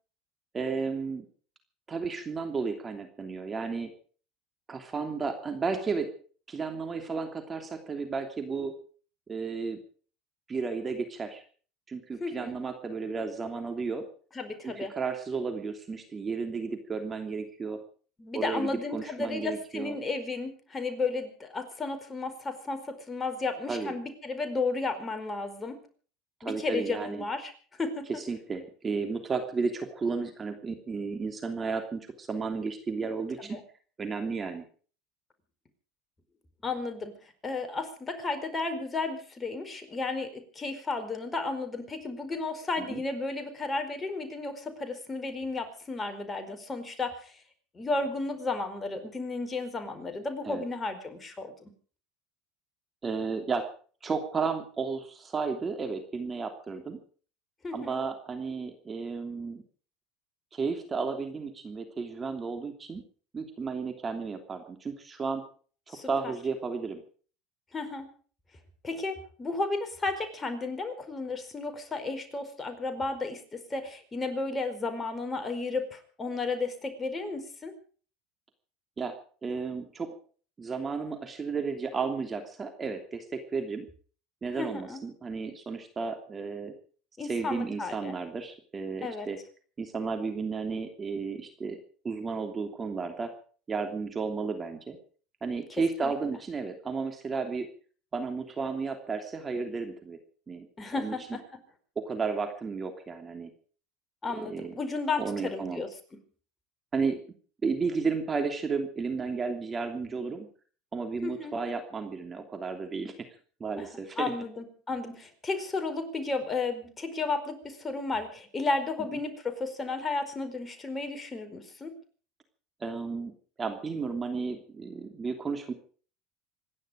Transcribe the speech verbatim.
Emm, tabii şundan dolayı kaynaklanıyor. Yani kafanda a belki evet, planlamayı falan katarsak tabii belki bu, eee, bir ayı da geçer. Çünkü Hı hı. planlamak da böyle biraz zaman alıyor. Tabii, Çünkü tabii. kararsız olabiliyorsun, işte, yerinde gidip görmen gerekiyor, Bir de oraya gidip anladığım konuşman kadarıyla senin gerekiyor. evin, hani, böyle d atsan atılmaz, satsan satılmaz Tabii, yapmışken bir kere ve doğru yapman lazım. Bir tabii, kere tabii, canın yani var. kesinlikle. Eee, mutfakta bir de çok kullanış hani, i iii, insanın hayatının çok zamanın geçtiği bir yer olduğu için Tabii. önemli yani. Anladım. Eee, aslında kayda değer güzel bir süreymiş. Yani, keyif aldığını da anladım. Peki bugün Hı olsaydı hı. yine böyle bir karar verir miydin yoksa parasını vereyim yapsınlar mı derdin? Sonuçta yorgunluk zamanları, dinleneceğin zamanları da bu hobine Evet. harcamış oldun. Eee, ya, çok param olsaydı evet, birine yaptırırdım Hı hı. ama, hani, emm, keyif de alabildiğim için ve tecrübem de olduğu için büyük ihtimal yine kendim yapardım. Çünkü şu an çok daha hızlı Süper. yapabilirim. Hı hı. Peki, bu hobini sadece kendinde mi kullanırsın yoksa eş, dost, akraba da istese yine böyle zamanını ayırıp onlara destek verir misin? Ya, emm, çok zamanımı aşırı derece almayacaksa evet, destek veririm. Hı Neden hı. olmasın? Hani, sonuçta, eee, sevdiğim İnsanlık hâli. insanlardır. Eee, işte, Evet. insanlar birbirine, hani, eee, işte, uzman olduğu konularda yardımcı olmalı bence. Hani, keyif de aldığım Kesinlikle. için evet ama mesela bir bana mutfağımı yap derse hayır derim tabii. Hani, onun için o kadar vaktim yok yani, hani, Anladım. eee, Ucundan onu tutarım yapamam. diyorsun. Hani, bi bilgilerimi paylaşırım, elimden geldiğince yardımcı olurum ama bir Hı hı. mutfağı yapmam birine, o kadar da değil maalesef. Anladım, anladım. Tek soruluk bir cev eee, tek cevaplık bir sorum var. İleride Hı hı. hobini profesyonel hayatına dönüştürmeyi düşünür müsün? Emm, ya, bilmiyorum, hani, eee, büyük konuşma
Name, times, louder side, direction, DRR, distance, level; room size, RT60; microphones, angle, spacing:
voice 1, 0.5-1.3 1.9-3.9 4.7-6.1 6.5-8.7 9.3-9.8 10.5-11.4 11.9-14.0 14.6-17.8 18.3-19.9 23.7-23.9 26.4-27.2 28.1-33.6 34.0-34.6 42.8-43.0 50.4-50.7 53.0-53.7 54.0-57.0 57.7-59.6 60.5-63.0 63.3-65.4 65.9-67.0 79.0-79.2 79.4-80.1 80.6-83.9 84.4-86.7 87.3-89.4 89.8-91.8 92.0-93.3 93.7-95.0 95.4-97.7 98.1-100.2 100.5-100.7 100.9-101.1 102.0-103.5 104.3-104.7 105.2-105.8 106.9-107.2 107.6-110.5 110.9-113.3 113.6-114.3 122.8-123.3 123.6-125.7, right 4 dB, 25° right, 6 dB, 3.0 m, -33 dB
voice 2, 12.2-12.6 14.3-14.9 18.2-25.8 26.4-27.5 27.8-28.1 33.4-33.6 36.6-37.2 37.4-47.4 47.7-51.7 57.6-58.0 65.9-66.3 67.7-68.1 68.8-77.7 84.6-85.0 87.2-88.1 89.0-89.3 96.0-96.1 100.8-101.4 104.2-105.9 111.2-111.5 113.8-113.9 114.2-121.9, left 3 dB, 20° left, 7 dB, 4.7 m, -33 dB
26.5 x 11.0 x 5.0 m, 0.42 s
hypercardioid pair, 90°, 0 cm